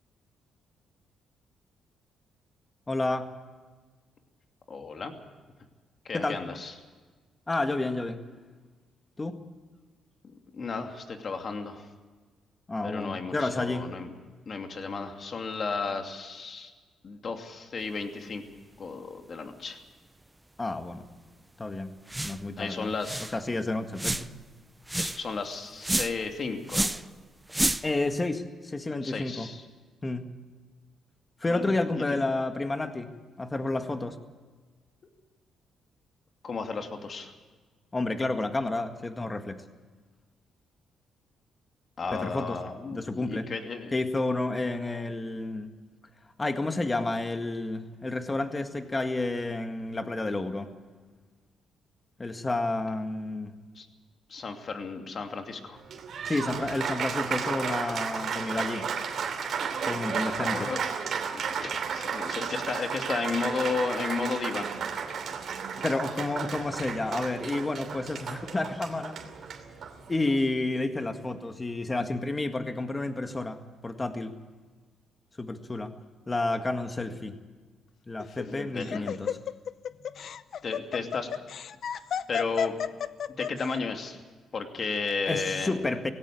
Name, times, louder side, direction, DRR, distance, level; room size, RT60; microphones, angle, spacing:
voice 1, 2.9-3.3 6.1-6.4 7.5-8.2 9.2-9.4 12.7-13.9 20.6-21.1 21.6-21.9 22.2-23.0 23.3-24.2 27.8-29.5 30.0-30.3 31.4-33.1 33.4-34.2 37.9-39.6 42.1-42.6 42.9-43.5 43.9-45.7 46.4-50.7 52.2-53.5 56.3-58.9 59.9-60.7 65.8-69.2 70.1-74.3 75.4-75.9 76.3-77.4 78.1-79.3 85.3-86.1, left 2 dB, 20° left, 7 dB, 1.9 m, -30 dB
voice 2, 4.7-5.1 6.0-6.7 10.6-11.8 12.8-14.1 14.5-16.7 17.0-18.4 18.8-19.8 22.6-23.3 25.0-26.9 29.0-29.6 31.5-32.0 36.4-37.3 42.0-43.9 53.8-53.9 54.3-55.8 60.4-60.8 61.3-64.7 78.5-79.1 80.6-81.3 82.3-82.7 83.3-84.2 84.5-85.7, left 4 dB, 45° left, 5 dB, 2.7 m, -34 dB
sound 1, 22.1-22.4 22.7-22.8 23.0-23.4 24.0-24.4 24.9-25.2 25.8-26.3 26.7-27.1 27.5-28.0, right 1 dB, 10° right, 0.6 m, -29 dB
Applause, 55.7-70.5, right 6 dB, 60° right, 2.8 m, -33 dB
Laughter, 78.2-83.7, left 8 dB, 60° left, 0.7 m, -32 dB
18.5 x 17.0 x 8.6 m, 1.4 s
cardioid pair, 90°, 0 cm